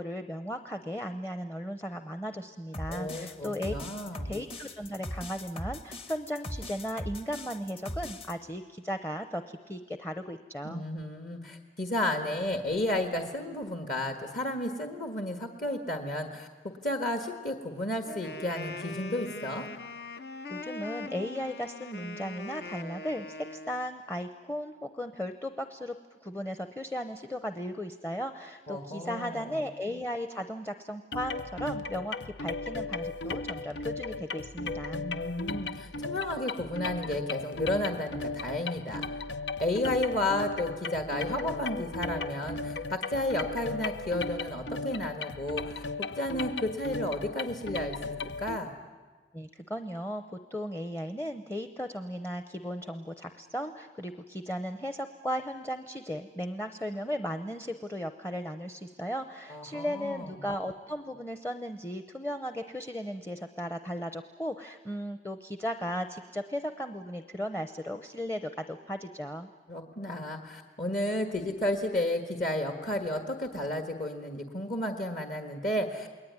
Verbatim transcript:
를 명확하게 안내하는 언론사가 많아졌습니다. 어, 또 에이아이는 그렇구나. 데이터 전달에 강하지만 현장 취재나 인간만의 해석은 아직 기자가 더 깊이 있게 다루고 있죠. 음, 기사 안에 에이아이가 쓴 부분과 또 사람이 쓴 부분이 섞여 있다면 독자가 쉽게 구분할 수 있게 하는 기준도 있어? 요즘은 에이아이가 쓴 문장이나 단락을 색상, 아이콘 혹은 별도 박스로 구분해서 표시하는 시도가 늘고 있어요. 또 기사 하단에 어허. 에이아이 자동 작성 포함처럼 명확히 밝히는 방식도 점점 표준이 되고 있습니다. 음, 투명하게 구분하는 게 계속 늘어난다니까 다행이다. 에이아이와 또 기자가 협업한 기사라면 각자의 역할이나 기여도는 어떻게 나누고 독자는 그 차이를 어디까지 신뢰할 수 있을까? 네, 그건요. 보통 에이아이는 데이터 정리나 기본 정보 작성, 그리고 기자는 해석과 현장 취재, 맥락 설명을 맡는 식으로 역할을 나눌 수 있어요. 신뢰는 어허. 누가 어떤 부분을 썼는지 투명하게 표시되는지에서 따라 달라졌고, 음, 또 기자가 직접 해석한 부분이 드러날수록 신뢰도가 높아지죠. 그렇구나. 오늘 디지털 시대의 기자의 역할이 어떻게 달라지고 있는지 궁금하게 많았는데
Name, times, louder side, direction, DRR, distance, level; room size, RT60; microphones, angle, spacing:
voice 1, 0.0-3.7 4.2-10.8 20.5-25.9 26.2-35.0 49.3-50.2 50.5-69.5, equal, 10° left, 8 dB, 0.8 m, -36 dB
sound 1, 2.7-8.3, left 1 dB, 30° left, 1.2 m, -39 dB
voice 2, 2.9-4.4 10.6-19.7 28.7-29.5 35.0-39.0 39.6-48.0 48.2-48.7 59.5-60.3 69.7-76.1, left 1 dB, 45° left, 5 dB, 1.7 m, -32 dB
Wind instrument woodwind instrument, 18.0-23.9, left 2 dB, 65° left, 1.0 m, -41 dB
sound 2, 31.1-48.6, left 3 dB, 85° left, 0.7 m, -36 dB
28.5 x 20.5 x 9.6 m, 1.4 s
head